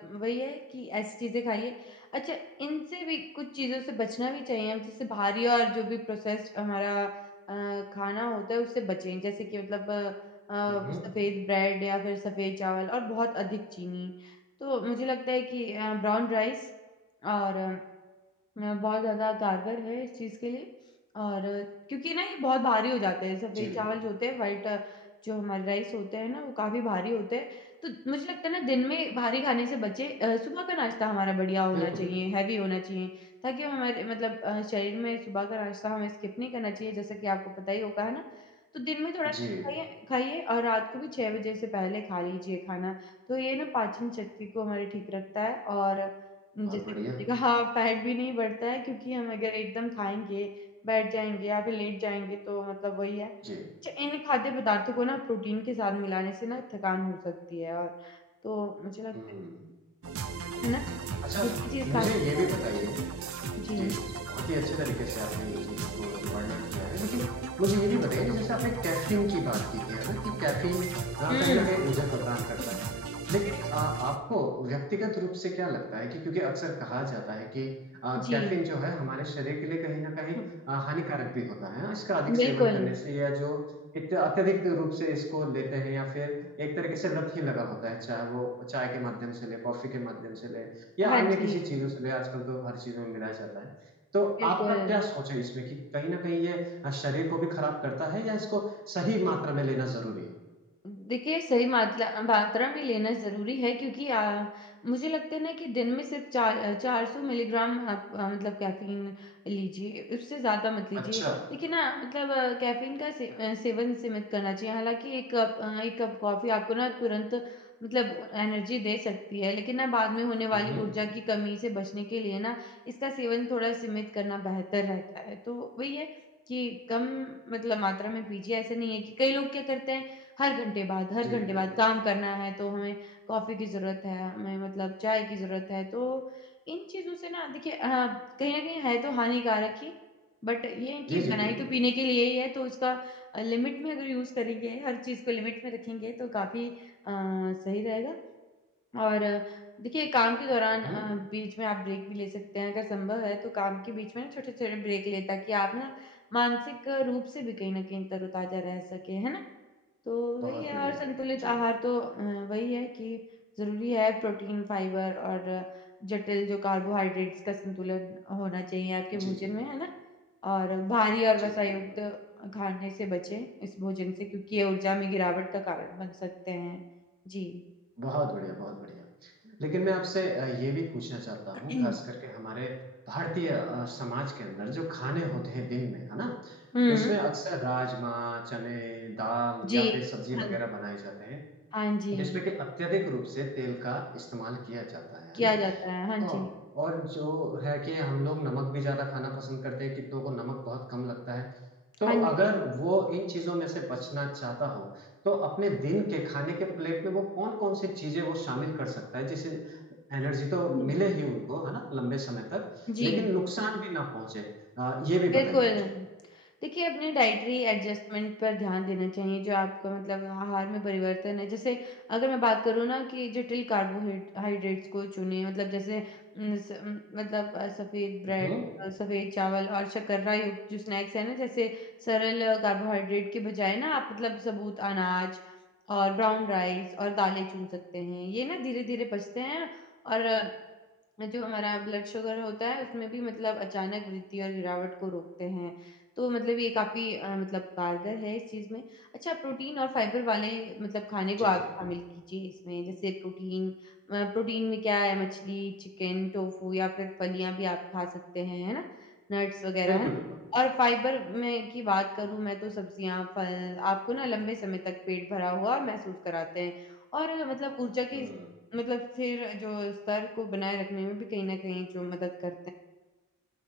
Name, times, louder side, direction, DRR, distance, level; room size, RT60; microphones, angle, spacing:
voice 1, 0.0-7.1 7.5-10.1 10.5-14.4 14.6-16.6 17.2-17.8 18.6-20.7 21.1-38.2 38.7-39.3 39.6-46.1 46.6-46.8 47.2-50.5 50.8-53.3 53.8-58.2 58.4-59.2 60.6-60.9 61.4-62.1 62.4-62.5 63.6-64.0 71.3-71.7 72.6-72.8 78.2-78.6 80.3-80.4 82.3-83.0 91.0-91.7 94.4-95.0 100.8-111.2 111.6-126.1 126.5-136.2 136.7-139.9 140.4-148.2 148.9-152.3 152.5-159.4 160.1-163.2 163.6-169.9 170.4-176.8 177.3-177.6 181.7-182.0 186.7-187.1 189.7-190.0 190.3-190.6 191.7-192.4 195.3-196.5 202.1-202.6 210.7-210.9 212.9-213.2 215.3-216.1 216.3-228.5 228.8-235.3 235.9-239.7 240.0-240.5 241.2-253.7 254.1-258.1 258.3-260.1 260.5-266.9 267.1-268.3 268.7-272.7, left 2 dB, 20° left, 6 dB, 0.4 m, -31 dB
voice 2, 10.7-11.0 23.5-23.8 31.7-32.0 39.2-39.7 46.7-47.2 53.4-53.7 59.1-59.6 61.2-61.5 61.8-63.0 63.7-64.0 64.3-67.3 67.6-70.9 71.2-72.8 73.3-77.7 78.0-83.6 83.9-90.7 91.0-93.7 94.1-100.3 111.1-111.4 120.5-120.8 131.2-131.8 141.1-141.7 150.8-151.0 160.4-161.0 161.3-161.5 169.1-169.5 178.0-182.7 183.1-186.6 186.9-191.4 192.1-195.5 196.2-196.4 196.7-201.5 202.0-209.8 210.1-214.4 214.8-215.7 228.4-228.6 251.4-251.5 259.9-260.2 268.1-268.5, right 1 dB, 45° right, -1 dB, 1.5 m, -32 dB
sound 1, 60.0-74.2, right 5 dB, 70° right, 0.5 m, -35 dB
13.5 x 6.2 x 2.8 m, 1.2 s
head